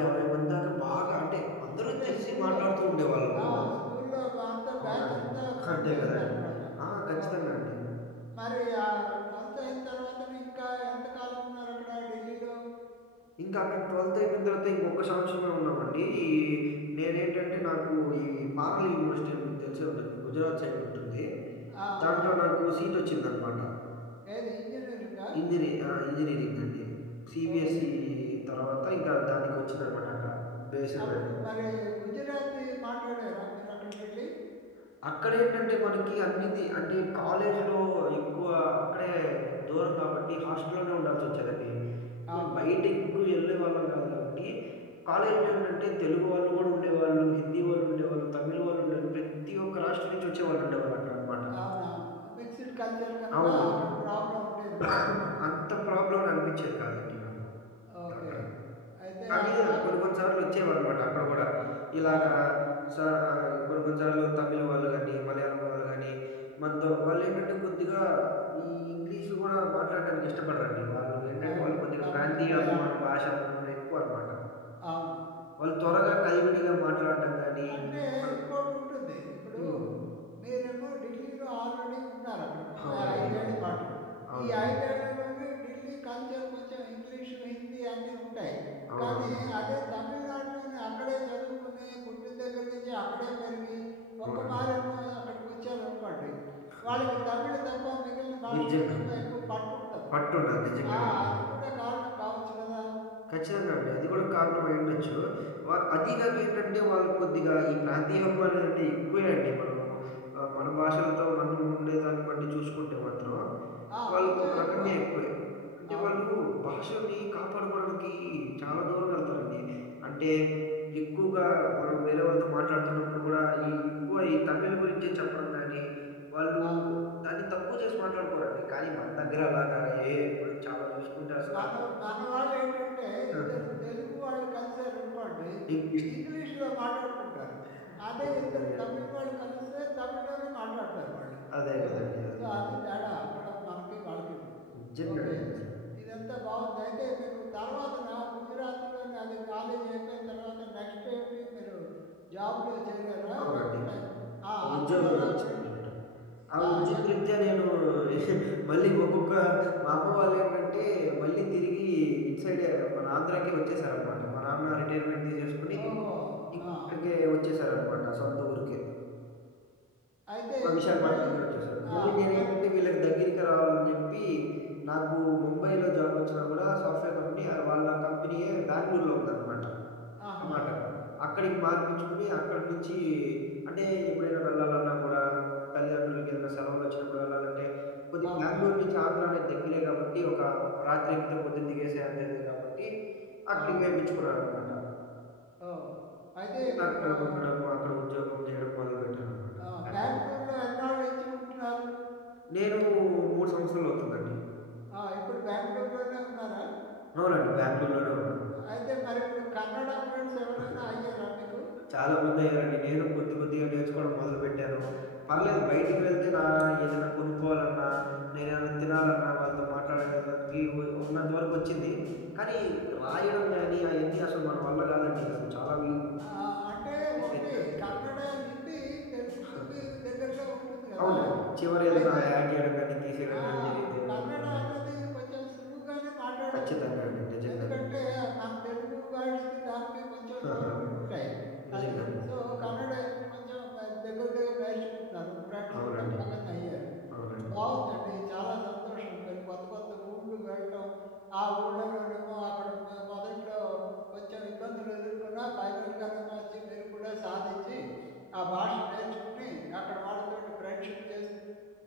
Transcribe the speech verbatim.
యాభై మంది దాకా బాగా అంటే అందరూ కలిసి మాట్లాడుతూ ఉండేవాళ్ళం అంతే కదా ఖచ్చితంగా అండి. మరి ట్వెల్త్ అయిన తర్వాత ఇంకా ఎంతకాలం ఉన్నారు అక్కడ ఢిల్లీలో? ఇంకా అక్కడ ట్వెల్త్ అయిపోయిన తర్వాత ఇంకొక సంవత్సరమే ఉన్నామండి. ఈ నేనేంటంటే నాకు ఈ పార్లీ యూనివర్సిటీ మీకు తెలిసే ఉంటుంది, గుజరాత్ సైడ్ ఉంటుంది. దాంట్లో నాకు సీట్ వచ్చింది అనమాట. ఇంజనీరింగ్ ఇంజనీరింగ్ అండి. సిబిఎస్ఈ తర్వాత ఇంకా దానికి వచ్చింది అనమాట. అక్కడ ఏంటంటే మనకి అన్నిది అంటే కాలేజ్లో ఎక్కువ అక్కడే దూరం కాబట్టి హాస్టల్లోనే ఉండాల్సి వచ్చేదండి. బయట ఎక్కువ వెళ్ళే వాళ్ళం కాదు కాబట్టి కాలేజ్లో ఏంటంటే తెలుగు వాళ్ళు కూడా ఉండేవాళ్ళు, హిందీ వాళ్ళు ఉండేవాళ్ళు, తమిళ వాళ్ళు ఉండేవాళ్ళు, ప్రతి ఒక్క రాష్ట్రం నుంచి వచ్చేవాళ్ళు ఉండేవాళ్ళు అక్కడ అనమాట. అంత ప్రాబ్లం అనిపించేది కాదండి నాకు. కానీ కొన్ని కొన్నిసార్లు వచ్చేవాళ్ళు అనమాట అక్కడ కూడా ఇలాగా. కొన్ని కొన్నిసార్లు తమిళ వాళ్ళు కానీ మలయాళం వాళ్ళు కానీ మనతో వాళ్ళు ఏంటంటే కొద్దిగా ఈ ఇంగ్లీష్ కూడా మాట్లాడడానికి ఇష్టపడరండి. వాళ్ళు ఏంటంటే వాళ్ళు కొద్దిగా ప్రాంతీయ భాష ఎక్కువ అనమాట. వాళ్ళు త్వరగా కలివిడిగా మాట్లాడటం కానీ ఉంటుంది. ఇప్పుడు మీరేమో ఢిల్లీలో ఆల్రెడీ ఉన్నారు ఐదేళ్ల పాటు. ఈ ఐదేళ్లలోనే ఢిల్లీ కల్చర్ కొంచెం ఇంగ్లీష్ హిందీ అన్నీ ఉంటాయి. కానీ అదే తమిళనాడులోనే అక్కడే చదువుకుని పుట్టిన దగ్గర నుంచి అక్కడే పెరిగి ఒక మారేమో అక్కడికి వచ్చారు అనుకోండి, వాళ్ళకి తమిళ తప్ప మిగిలిన భాష ఎక్కువ పట్టు ఉంటుంది. అది కూడా కారణం కావచ్చు కదా. ఖచ్చితంగా అండి, అది కూడా కారణం అయి ఉండొచ్చు. అది కాక ఏంటంటే వాళ్ళు కొద్దిగా ఈ ప్రాంతీయం అనేది ఎక్కువే అండి. మనం మన భాషలతో మనం ఉండేదాన్ని బట్టి చూసుకుంటే మాత్రం వాళ్ళు ఒక రకంగా ఎక్కువే. అంటే వాళ్ళు భాషని కాపాడుకోవడానికి చాలా దూరం వెళ్తారండి. అంటే ఎక్కువగా మనం వేరే వాళ్ళతో మాట్లాడుతున్నప్పుడు కూడా ఈ ఎక్కువ ఈ తమిళ గురించే చెప్పడం కానీ వాళ్ళు దాన్ని తక్కువ చేసి మాట్లాడుకోరండి. కానీ మన దగ్గర అలాగా ఏ చాలా చూసుకుంటే అసలు మన వాళ్ళు ఏంటంటే తెలుగు వాళ్ళు కలిసారు అనుకోండి ఇంగ్లీష్లో మాట్లాడుకుంటారు. అదే ఇద్దరు తమిళ వాళ్ళు కలిస్తే తమిళలోనే మాట్లాడతారు వాళ్ళు. అదే కదండి, అది తేడా అక్కడ మనకి వాళ్ళకి. ఇదంతా బాగుంది. అయితే మీకు తర్వాత గుజరాత్లోని అది కాలేజ్ అయిపోయిన తర్వాత నెక్స్ట్ ఏంటి మీరు జాబ్లో చేరారా? ఆ ఉద్యోగరీత్యా నేను మళ్ళీ ఒక్కొక్క మా అమ్మ వాళ్ళు ఏంటంటే మళ్ళీ తిరిగి ఇటు సైడ్ మన ఆంధ్రాకి వచ్చేసారనమాట. మా నాన్న రిటైర్మెంట్ తీసేసుకుని ఇక్కడికే వచ్చేసారనమాట, సొంత ఊరికి. అయితే విశాఖపట్నం వచ్చేసారు. నేను ఏంటంటే వీళ్ళకి దగ్గరికి రావాలని చెప్పి నాకు ముంబైలో జాబ్ వచ్చినా కూడా సాఫ్ట్వేర్ కంపెనీ వాళ్ళ కంపెనీయే బెంగళూరులో ఉందన్నమాట అన్నమాట. అక్కడికి మార్పించుకుని అక్కడి నుంచి అంటే ఎప్పుడైనా వెళ్ళాలన్నా కూడా తల్లిదండ్రులకి ఏదైనా సెలవులు వచ్చినప్పుడు వెళ్ళాలంటే కొద్దిగా బెంగళూరు నుంచి ఆంధ్ర అనేది దగ్గరే కాబట్టి ఒక రాత్రి ఎక్కితే పొద్దున్న దిగేసే అనేది కాబట్టి అక్కడికి వేయించుకున్నాను అనమాట. అక్కడ ఉండడము అక్కడ ఉద్యోగం చేయడం మొదలు పెట్టాను అనమాట. నేను మూడు సంవత్సరాలు అవుతుందండి. ఇప్పుడు బెంగళూరులోనే ఉన్నారా? అవునండి, బెంగళూరులోనే ఉన్నాను. అయితే మరి కన్నడ ఫ్రెండ్స్ ఎవరైనా అయ్యారా మీకు? చాలా మంది అయ్యారండి. నేను కొద్ది కొద్దిగా నేర్చుకోవడం మొదలు పెట్టాను. పర్లేదు, బయటికి వెళ్తే నా ఏదైనా కొనుక్కోవాలన్నా నేను ఏమైనా తినాలన్నా వాళ్ళతో మాట్లాడడానికి ఉన్నంత వరకు వచ్చింది. కానీ రాయడం కానీ అవన్నీ అసలు మన వల్ల కాదండి, అసలు చాలా అంటే కన్నడ హిందీ దగ్గరలో ఉంటుంది. అవును, చివరి ఏదైనా యాడ్ చేయడం కానీ తీసేయడం కానీ జరిగింది. కన్నడ అనేది కొంచెం సులువుగానే మాట్లాడాలి. ఖచ్చితంగా అండి, ఎందుకంటే మన తెలుగు వర్డ్స్ దానికి కొంచెం ఉంటాయి. సో కన్నడ కొంచెం దగ్గర దగ్గర నేర్చుకుంటున్నారు. ప్రాక్టీస్ అయ్యారు. బాగుందండి, చాలా సంతోషం. మీరు కొత్త కొత్త ఊళ్ళు వెళ్ళటం, ఆ ఊళ్ళలోనేమో అక్కడ మొదట్లో కొంచెం ఇబ్బందులు ఎదుర్కొన్నా ఫైనల్గానేమో వచ్చి మీరు కూడా సాధించి ఆ భాష నేర్చుకుని అక్కడ వాళ్ళతో ఫ్రెండ్షిప్ చేసి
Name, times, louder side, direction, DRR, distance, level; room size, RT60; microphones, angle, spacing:
voice 1, 0.0-3.6 4.8-5.2 5.6-6.4 6.8-7.9 13.4-21.4 22.0-23.7 25.3-27.0 27.2-31.3 35.0-41.9 42.3-44.7 45.1-51.5 53.3-53.7 54.8-57.5 58.1-58.4 59.3-61.6 61.9-66.2 66.6-74.4 75.6-77.8 78.2-78.4 79.6-79.9 82.8-83.5 84.3-84.5 88.9-89.3 94.2-94.6 96.7-96.8 98.5-99.0 100.1-101.1 103.3-113.6 114.1-115.3 115.8-120.6 120.9-125.9 126.3-131.7 133.3-133.5 135.7-136.1 137.7-138.0 138.5-138.8 141.5-142.5 144.7-145.8 153.4-153.9 154.6-155.3 155.7-155.8 156.5-165.9 166.5-166.6 166.9-168.8 170.6-174.6 174.8-179.7 180.4-180.9 181.2-185.4 185.7-187.8 188.1-193.0 193.5-194.8 196.8-200.0 202.5-204.4 207.1-208.5 210.6-210.8 211.9-222.1 222.4-226.2 227.3-227.4 229.4-229.8 231.0-234.8 236.5-237.8 240.4-240.9 241.7-242.2 242.6-242.7 245.7-246.2 247.1-247.5, left 2 dB, 75° left, 1 dB, 0.4 m, -30 dB
voice 2, 1.9-2.6 3.3-6.7 7.1-7.6 8.3-12.6 21.7-22.3 24.3-25.4 27.4-27.9 31.0-34.3 42.3-42.6 45.2-45.4 51.5-55.3 57.9-58.4 58.9-59.8 62.0-62.4 71.4-72.9 74.8-75.3 77.6-79.9 80.4-84.0 84.3-88.6 89.0-93.8 94.2-96.3 96.8-100.1 100.8-103.0 113.9-115.0 115.9-116.2 126.6-126.9 131.4-135.6 136.1-137.6 138.0-141.4 141.8-142.1 142.4-144.5 145.0-145.4 145.9-151.9 152.3-154.0 154.4-155.6 156.4-157.0 165.7-167.0 170.3-171.3 171.8-172.5 180.2-180.7 188.2-188.7 193.5-193.9 195.6-196.0 196.3-197.4 199.6-202.0 204.9-206.7 208.5-211.7 215.2-215.7 226.2-231.3 231.9-232.3 233.3-236.9 237.4-241.3 241.7-242.0 242.3-243.0 243.3-247.0 247.4-250.9 251.3-253.8 254.1-257.9 258.3-261.3, equal, 5° right, -4 dB, 0.4 m, -36 dB
sound 1, 214.3-214.5 214.8-214.9 215.3-215.5 215.8-215.9 216.3-216.6 216.9-217.0 217.4-217.6 217.9-218.0 218.4-218.6 218.9-219.1 219.4-219.7 220.0-220.1 220.5-220.7 221.0-221.1 221.5-221.7 222.0-222.2 222.5-222.8 223.1-223.2 223.6-223.8 224.1-224.2 224.6-224.8 225.1-225.3 225.6-225.9 226.2-226.3 226.7-226.9 227.2-227.3 227.7-227.9 228.2-228.4 228.8-229.0 229.3-229.4 229.8-230.0 230.3-230.4, equal, 75° right, 0.7 m, -53 dB
3.3 x 2.1 x 3.9 m, 2.3 s
head